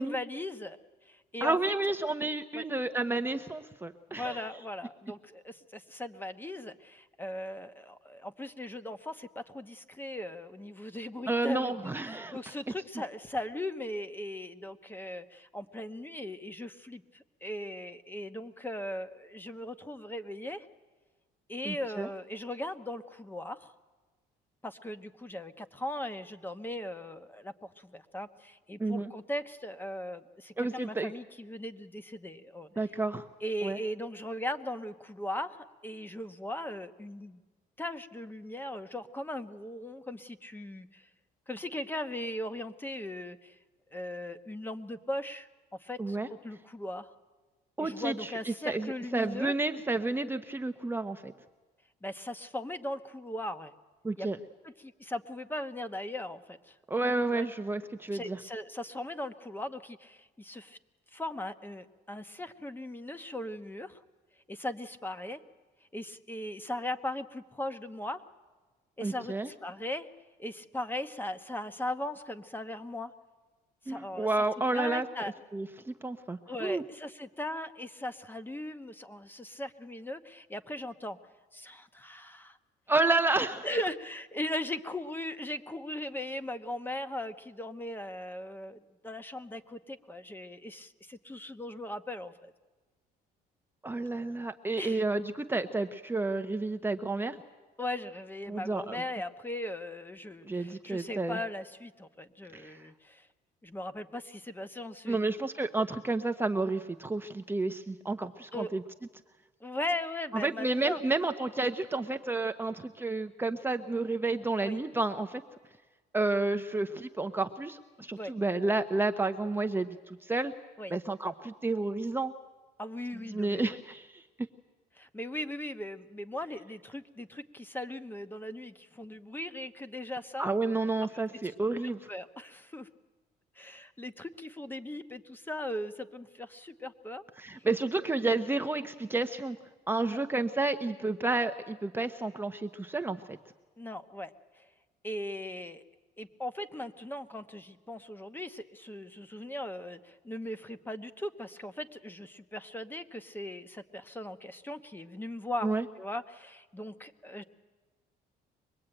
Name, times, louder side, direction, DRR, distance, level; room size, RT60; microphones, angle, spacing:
voice 1, 0.0-1.7 2.5-2.6 4.1-20.7 21.5-23.7 24.6-32.7 33.4-37.4 37.8-41.1 41.5-43.6 43.9-46.2 46.4-47.1 47.8-49.5 52.0-53.7 54.2-54.3 54.6-56.8 57.3-57.5 58.1-60.8 61.1-64.0 64.5-65.4 65.9-68.2 69.0-70.1 70.4-73.1 73.8-74.3 74.7-75.3 76.5-81.2 81.5-82.6 83.6-92.5 94.8-95.0 97.8-103.3 103.6-105.2 108.5-108.7 109.6-111.0 114.6-114.8 118.0-118.3 120.8-121.0 122.8-123.8 124.9-130.5 131.4-131.5 132.1-132.9 133.5-137.2 137.6-137.7 140.1-140.2 143.8-144.7 145.0-145.8 146.2-155.7 156.0-157.4, left 1 dB, 10° left, 10 dB, 1.1 m, -39 dB
voice 2, 1.4-4.4 11.3-12.5 21.6-22.1 28.8-29.1 30.6-31.1 32.8-33.3 33.6-33.8 46.0-46.3 47.8-51.3 54.0-54.4 56.9-58.4 69.0-69.5 73.9-76.8 82.9-83.7 93.8-97.4 98.5-99.0 100.4-101.4 102.5-102.8 105.1-108.8 110.3-115.4 116.1-120.5 120.9-122.3 123.3-124.2 130.4-132.1 137.4-139.6 139.9-143.4 155.6-155.8, right 2 dB, 15° right, 7 dB, 0.8 m, -31 dB
24.5 x 20.5 x 9.0 m, 1.3 s
cardioid pair, 110°, 17 cm